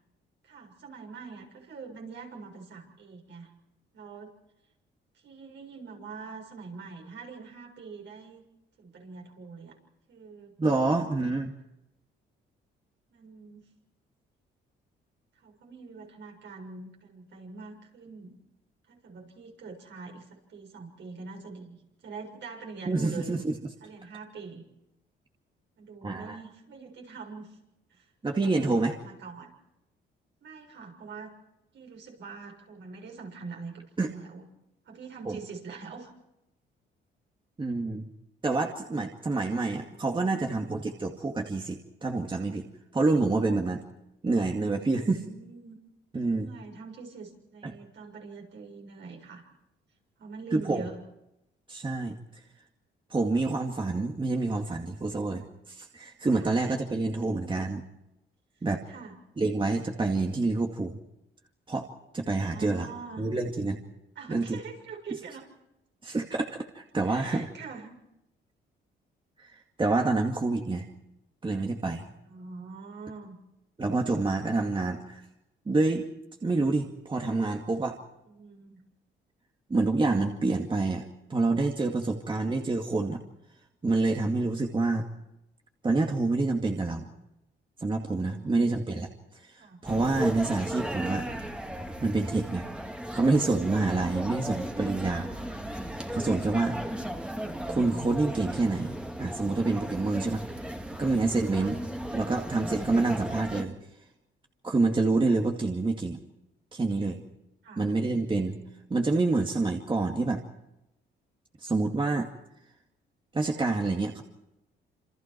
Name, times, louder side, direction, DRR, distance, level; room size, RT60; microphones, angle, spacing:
voice 1, 0.4-3.5 3.9-4.3 5.2-8.4 8.8-9.8 10.1-10.6 13.1-13.7 15.4-18.4 18.9-23.3 23.8-24.6 25.8-27.6 27.9-28.1 28.3-29.5 30.4-31.3 31.7-34.5 34.9-36.1 40.5-40.7 44.9-45.8 46.2-49.5 50.2-51.0 56.4-56.6 57.3-57.5 58.9-59.2 62.5-63.3 64.2-65.5 67.1-67.9 72.2-73.4 78.3-78.8 88.4-88.7 89.6-89.8 100.9-101.1 101.6-101.8 107.6-107.9, right 4 dB, 65° right, 1 dB, 6.8 m, -44 dB
voice 2, 10.6-11.5 22.9-23.6 26.0-26.4 28.2-28.9 34.0-34.1 35.3-35.4 37.6-38.1 38.4-42.6 42.9-43.8 44.2-45.3 46.1-46.5 47.6-47.8 50.5-50.9 51.7-52.2 53.1-57.8 58.6-58.8 59.4-61.0 61.7-61.8 62.1-62.9 63.2-63.8 64.3-64.6 66.0-67.5 69.4-70.9 71.4-72.0 73.8-75.2 75.7-76.1 76.4-78.0 79.7-83.2 83.8-85.0 85.8-87.1 87.8-89.1 89.4-91.3 92.0-92.7 93.1-95.3 96.1-96.8 97.7-100.4 101.0-101.8 102.1-103.8 104.6-106.2 106.7-107.2 107.8-108.6 108.9-110.4 111.6-112.3 113.3-114.2, right 3 dB, 25° right, 2 dB, 2.2 m, -27 dB
Council House Steps, 89.9-103.6, equal, 5° right, 2.4 m, -36 dB
27.5 x 26.5 x 4.6 m, 0.89 s
cardioid pair, 90°, 20 cm